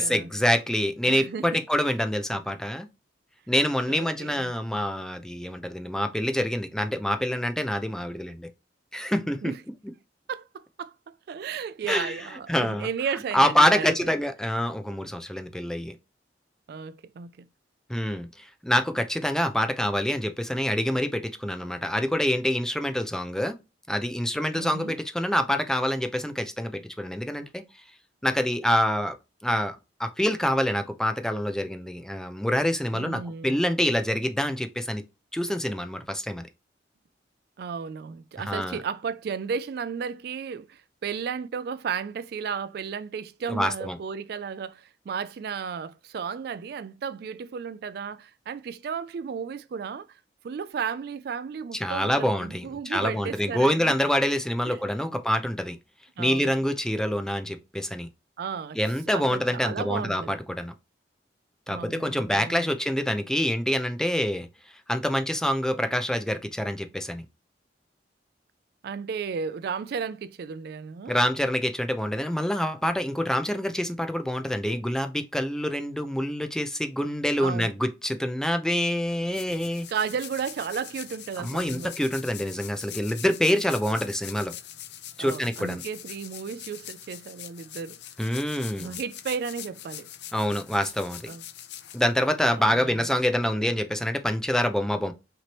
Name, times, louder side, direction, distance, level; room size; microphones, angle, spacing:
voice 1, 0.0-2.9 3.5-8.5 8.9-9.5 11.9-12.9 13.3-15.9 17.9-23.5 23.9-27.6 28.2-29.2 29.4-35.0 35.3-36.5 38.4-38.8 43.5-44.0 51.7-55.8 56.2-58.1 58.7-60.7 61.7-64.5 64.9-67.3 71.1-79.9 81.4-84.5 85.2-85.8 88.2-89.0 90.3-91.3 91.9-95.1, equal, 5° left, 0.5 m, -26 dB
voice 2, 1.1-1.5 3.9-4.5 9.4-9.6 10.3-10.9 11.3-14.1 16.7-17.5 24.5-25.0 32.9-33.6 37.6-50.1 50.4-54.0 54.7-54.8 55.1-55.2 56.2-56.5 58.4-58.8 59.1-60.4 61.7-62.7 68.8-71.1 77.4-77.7 79.9-81.9 85.2-88.0 88.8-90.1 91.3-91.4 92.5-93.1, right 6 dB, 55° right, 0.3 m, -34 dB
sound 1, 79.0-92.6, left 11 dB, 65° left, 0.6 m, -43 dB
5.9 x 3.0 x 2.9 m
head